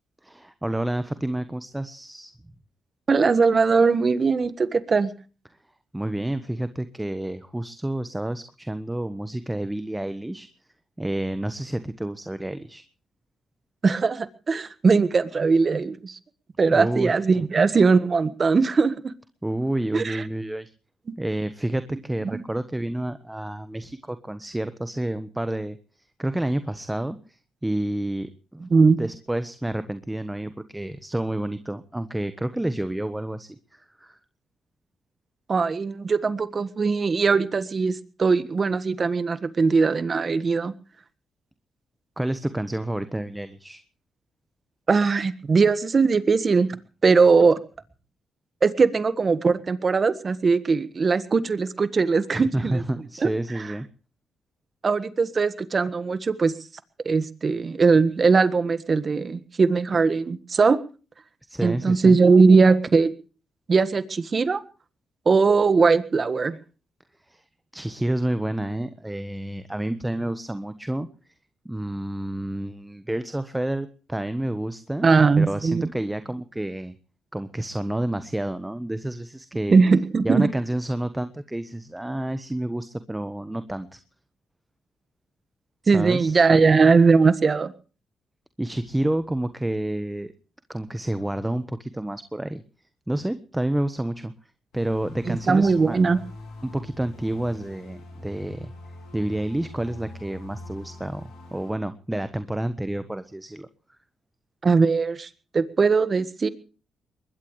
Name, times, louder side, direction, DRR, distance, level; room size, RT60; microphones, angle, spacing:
voice 1, 0.2-2.3 5.9-10.5 11.0-12.8 16.7-17.2 19.4-20.7 21.2-34.2 42.2-43.8 52.3-53.9 61.5-62.2 67.3-67.4 67.7-71.1 71.6-75.1 75.4-76.9 77.3-79.8 80.2-84.0 85.9-86.4 88.6-90.3 90.7-92.6 93.1-94.3 94.7-96.0 96.6-98.7 99.1-103.7, right 1 dB, 10° right, 12 dB, 1.2 m, -29 dB
voice 2, 3.1-5.1 13.8-16.2 16.6-19.1 19.9-20.2 21.1-21.2 22.3-22.4 28.7-29.0 35.5-40.7 44.9-46.8 47.0-47.6 48.6-52.8 53.2-53.3 54.8-56.5 57.0-60.8 61.6-63.1 63.7-64.6 65.2-66.6 75.0-75.9 79.7-80.5 85.9-87.7 95.3-96.2 104.6-105.3 105.5-106.5, right 4 dB, 40° right, 15 dB, 1.5 m, -20 dB
sound 1, 94.7-101.7, left 2 dB, 85° left, 6.5 m, -43 dB
21.5 x 20.5 x 3.2 m, 0.36 s
supercardioid pair, 60°, 0 cm